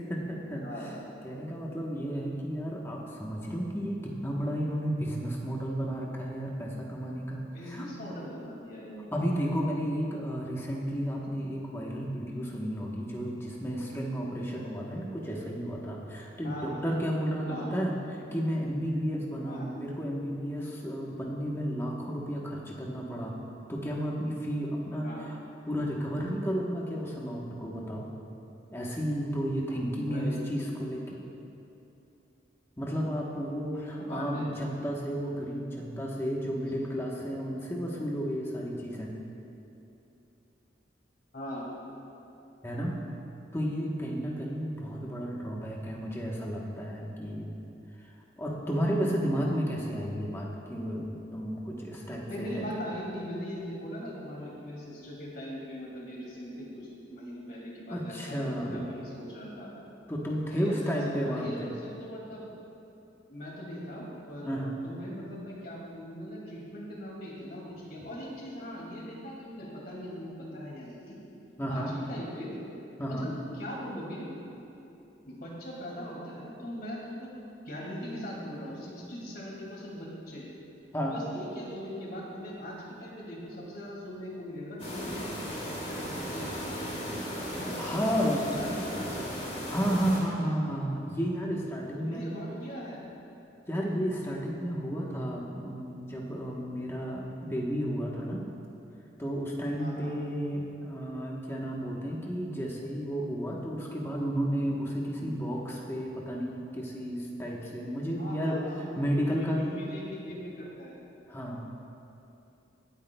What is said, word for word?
कहने का मतलब ये है कि यार आप समझ रहे हो कि ये कितना बड़ा इन्होंने बिजनेस मॉडल बना रखा है यार पैसा कमाने का। अभी देखो मैंने एक रिसेंटली आपने एक वायरल वीडियो सुनी होगी जो जिसमें स्ट्रिंग ऑपरेशन हुआ था या कुछ ऐसा ही हुआ था। तो एक डॉक्टर क्या बोल रहा था पता है कि मैं एमबीबीएस बना, मेरे को एमबीबीएस बनने में लाखों रुपया खर्च करना पड़ा, तो क्या मैं अपनी फी अपना पूरा रिकवर नहीं करूँगा क्या उस अमाउंट को, बताओ। ऐसी तो ये थिंकिंग है इस चीज़ को लेके। मतलब आप वो आम जनता से, वो गरीब जनता से जो मिडिल क्लास से हैं उनसे वसूलोगे ये सारी चीज़ें, है ना। तो ये कहीं ना कहीं बहुत बड़ा ड्रॉबैक है, मुझे ऐसा लगता है कि। और तुम्हारे वैसे दिमाग में कैसे आई ये बात कि वो, तुम कुछ इस टाइप से नहीं, ये है बात कि। आई थी, मैंने ये ये बोला ना तुम्हारा कि मेरे सिस्टर के टाइम पे, मतलब ये रिसेंटली कुछ महीने पहले की बात आई थी, अच्छा, तो मैं वही सोच रहा था। तो तुम थे तो उस टाइम पे वहाँ मेरे पे। हिसाब से तो मतलब मैं तो नहीं था, पर हाँ तुम्हें मतलब मैं क्या बोलूं, तुमने ना ट्रीटमेंट के नाम पे इतना कुछ किया। और एक चीज, हाँ ये देखा तुमने, पता नहीं तुम्हें पता है या नहीं, हाँ हाँ आज के टाइम पे हाँ मतलब हाँ क्या बोलोगे, बच्चा पैदा होता है तो मैं तुमको गारंटी के साथ बोल रहा हूँ, सिक्सटी से सेवेंटी परसेंट बच्चे बस हाँ। एक या दो दिन के बाद, तुम्हें आज के टाइम पे देखो सबसे ज्यादा सुनने को मिलेगा तीन या चार साल के बच्चे की डेथ हो रही है। हाँ ये होता है, हाँ हाँ हाँ हाँ हाँ हाँ, ये यार स्टार्टिंग ये में। हो गया है। यार ये स्टार्टिंग में हुआ था अ, जब अ, मेरा बेबी हुआ था ना, तो उस टाइम हाँ पे हाँ अ, क्या नाम बोलते हैं कि जैसे ही वो हुआ तो उसके बाद उन्होंने उसे किसी बॉक्स पे पता नहीं किसी टाइप से, मुझे हाँ यार हाँ, वो मेडिकल का। यूरिनरी के लिए भी करता है। हाँ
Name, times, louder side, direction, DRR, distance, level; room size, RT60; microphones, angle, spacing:
voice 1, 0.1-0.6 1.2-7.4 7.7-7.9 9.1-23.4 23.7-25.4 25.6-28.1 28.7-31.2 32.8-39.1 42.6-42.9 43.5-47.5 48.4-52.8 57.9-58.9 60.1-61.7 64.4-64.8 71.6-71.9 73.0-73.3 80.9-81.2 87.8-88.5 89.7-92.3 93.7-98.4 99.2-108.6 109.0-109.7 111.3-111.6, equal, 15° left, -3 dB, 1.1 m, -32 dB
voice 2, 7.5-9.1 16.4-16.8 17.4-17.7 19.5-19.7 25.0-25.3 30.1-30.4 33.7-34.5 41.3-41.7 52.3-59.7 60.5-62.4 63.3-64.5 64.8-71.2 71.7-72.5 73.1-74.3 75.3-77.3 77.7-80.5 81.1-87.1 87.5-89.6 92.0-93.0 99.8-100.1 108.2-110.9, equal, 50° left, -4 dB, 2.3 m, -40 dB
sound 1, 84.8-90.2, equal, 35° left, 2.5 m, -36 dB
21.5 x 8.2 x 2.3 m, 2.9 s
head